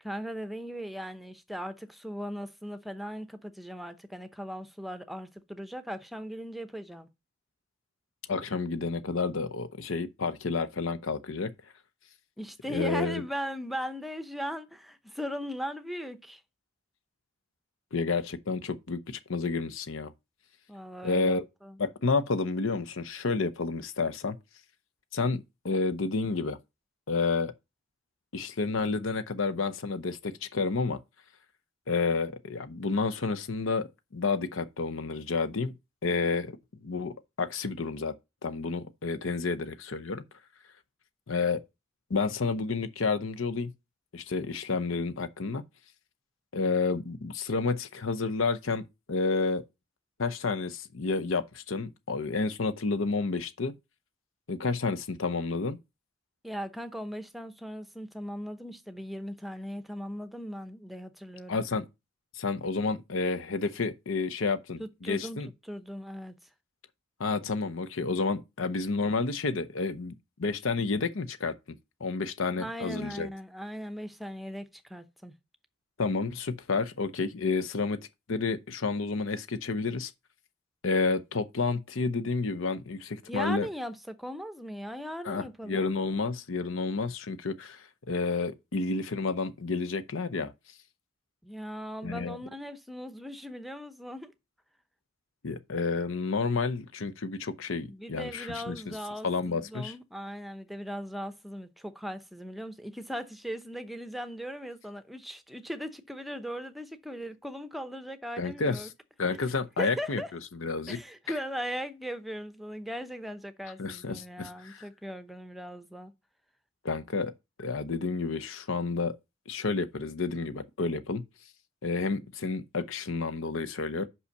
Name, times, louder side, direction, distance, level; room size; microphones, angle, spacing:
voice 1, 0.0-7.1 12.4-16.4 20.7-21.8 56.4-61.6 64.8-65.4 65.6-66.3 72.6-75.3 83.2-85.8 91.4-94.3 97.9-108.9 109.8-110.3 110.9-116.1, equal, ahead, 0.7 m, -38 dB
voice 2, 8.3-11.5 12.7-13.2 17.9-20.1 21.0-21.4 21.8-24.4 25.1-26.6 27.1-27.5 28.3-31.0 31.9-35.7 36.0-36.6 36.8-38.1 38.4-40.2 41.3-41.6 42.1-43.7 44.1-45.6 46.5-48.8 49.1-49.6 50.2-53.7 54.5-55.8 61.5-61.9 62.3-65.5 67.2-70.1 70.4-71.5 72.0-73.3 76.0-78.0 78.3-80.1 80.8-83.7 85.2-90.5 92.0-92.4 95.4-98.9 99.2-99.9 108.4-108.9 109.2-110.2 110.6-111.0 113.8-114.8 116.8-117.3 117.6-119.2 119.5-121.2 121.8-124.1, left 4 dB, 70° left, 0.7 m, -30 dB
5.6 x 5.5 x 6.6 m
head